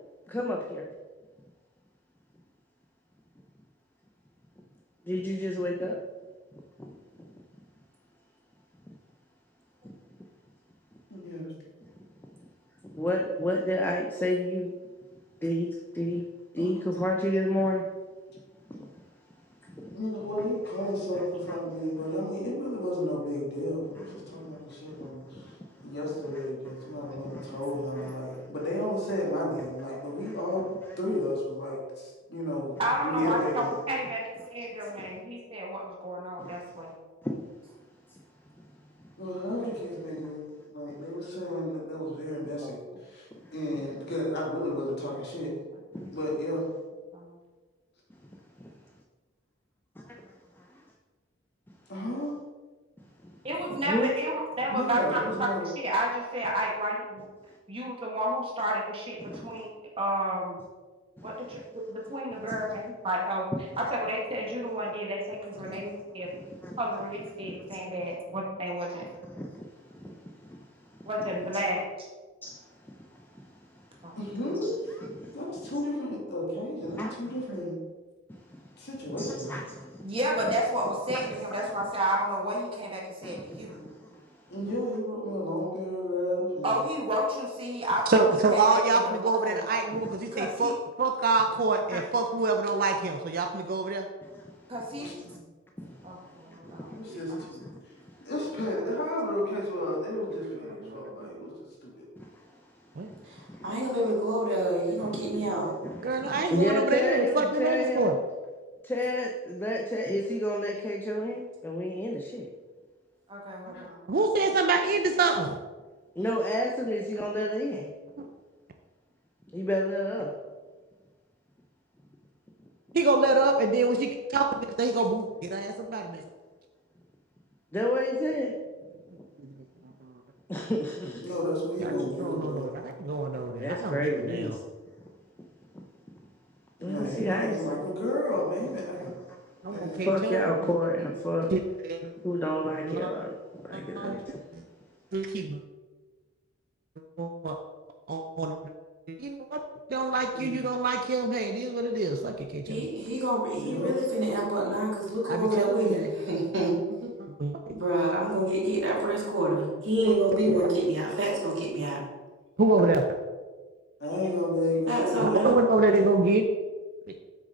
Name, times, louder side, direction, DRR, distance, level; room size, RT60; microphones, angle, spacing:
voice 1, 0.3-0.8 5.1-6.0 6.8-6.9 12.8-14.7 15.4-16.3 16.5-17.8 18.7-18.9 19.6-19.9 21.1-21.2 24.0-25.6 26.6-27.6 28.0-28.1 35.0-35.1 36.4-36.7 37.2-37.4 45.9-46.1 50.0-50.2 50.7-50.8 53.9-54.1 59.2-59.6 61.2-61.6 62.5-62.6 65.7-65.8 66.3-66.8 67.4-67.8 69.2-69.6 69.9-70.6 72.4-72.5 72.8-73.8 74.6-74.7 75.1-75.3 76.9-77.2 78.3-78.4 79.1-79.9 81.2-81.4 83.2-84.3 89.9-90.0 91.9-92.0 94.3-94.4 95.3-95.4 95.8-97.2 98.1-98.2 102.2-102.4 103.1-103.8 105.0-108.2 108.8-112.5 116.2-117.9 119.5-120.4 127.7-128.5 130.5-131.2 133.6-134.6 135.0-135.1 136.8-137.7 139.0-139.1 139.7-141.5 142.2-144.4, left 1 dB, 10° left, 0 dB, 0.6 m, -31 dB
voice 2, 11.1-11.5 16.6-16.9 19.9-25.5 25.8-30.6 31.0-32.8 33.0-33.7 39.2-40.5 40.7-45.7 46.1-46.7 51.9-52.3 54.7-55.7 74.2-74.7 75.3-77.8 78.8-79.5 84.5-86.8 95.0-95.4 95.8-95.9 97.0-97.7 98.2-101.5 101.8-102.0 113.7-113.9 116.2-116.3 131.2-132.7 136.8-139.2 139.7-140.1 150.3-150.6 153.5-153.9 164.0-165.4, left 1 dB, 55° left, -3 dB, 2.5 m, -32 dB
voice 3, 32.8-34.2 34.5-36.9 46.0-46.1 47.1-47.4 53.4-57.3 57.7-59.7 60.0-60.6 61.2-63.5 63.8-66.3 66.8-69.1 71.1-71.8 74.0-74.1 80.0-83.9 86.6-89.7 90.3-90.7 94.7-95.1 96.0-97.0 97.3-97.4 113.3-114.1, right 1 dB, 30° right, -2 dB, 1.8 m, -31 dB
voice 4, 88.1-90.7 91.0-94.1 97.1-97.2 98.9-99.0 100.7-101.3 103.0-103.1 106.0-108.2 113.7-115.6 122.9-124.5 124.8-126.2 129.4-129.5 130.0-130.2 131.8-134.5 139.6-140.5 141.5-142.1 142.9-143.1 143.7-144.1 144.5-144.6 145.1-145.6 147.2-147.6 148.1-148.6 149.1-149.6 149.9-152.9 154.4-154.8 155.3-156.1 157.0-157.8 160.5-160.7 162.6-163.0 165.2-166.4, right 3 dB, 50° right, 5 dB, 0.5 m, -26 dB
voice 5, 103.6-105.8 152.7-156.7 157.7-162.0 164.9-165.5, right 1 dB, 70° right, -3 dB, 2.3 m, -27 dB
8.0 x 6.3 x 3.8 m, 1.3 s
head